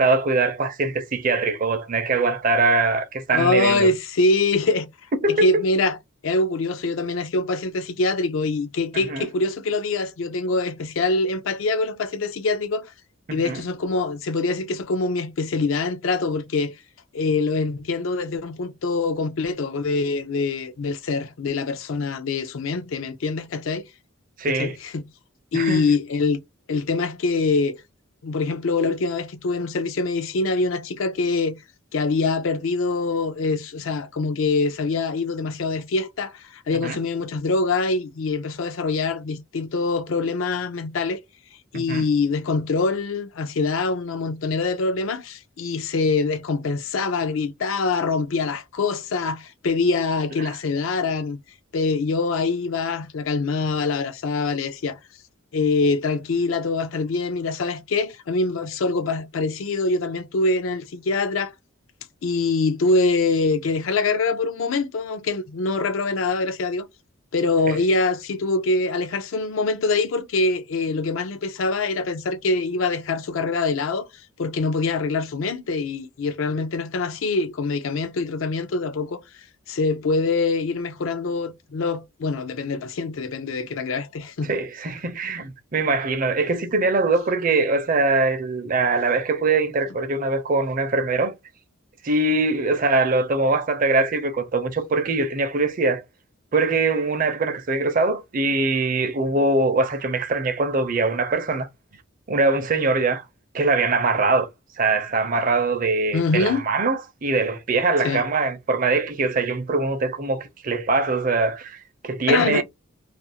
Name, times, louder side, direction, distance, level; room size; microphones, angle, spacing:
voice 1, 0.0-3.9 5.2-5.6 8.9-9.3 13.3-13.6 24.4-24.8 25.5-25.9 36.8-37.0 41.7-42.1 50.4-50.5 67.7-67.8 84.5-91.3 92.0-96.0 96.5-101.7 102.3-103.2 103.5-104.5 104.8-112.6, right 3 dB, 40° right, 0.5 m, -22 dB
voice 2, 3.3-4.9 5.3-6.0 6.2-12.9 13.3-16.7 17.1-23.8 24.5-25.1 25.5-26.4 26.7-27.8 28.2-31.6 31.9-41.2 41.7-51.4 51.7-55.0 55.5-61.5 62.2-66.9 67.3-74.1 74.4-79.2 79.7-84.6 106.1-106.7 108.0-108.3 112.3-112.6, left 3 dB, 70° left, 0.4 m, -24 dB
2.4 x 2.4 x 2.7 m
head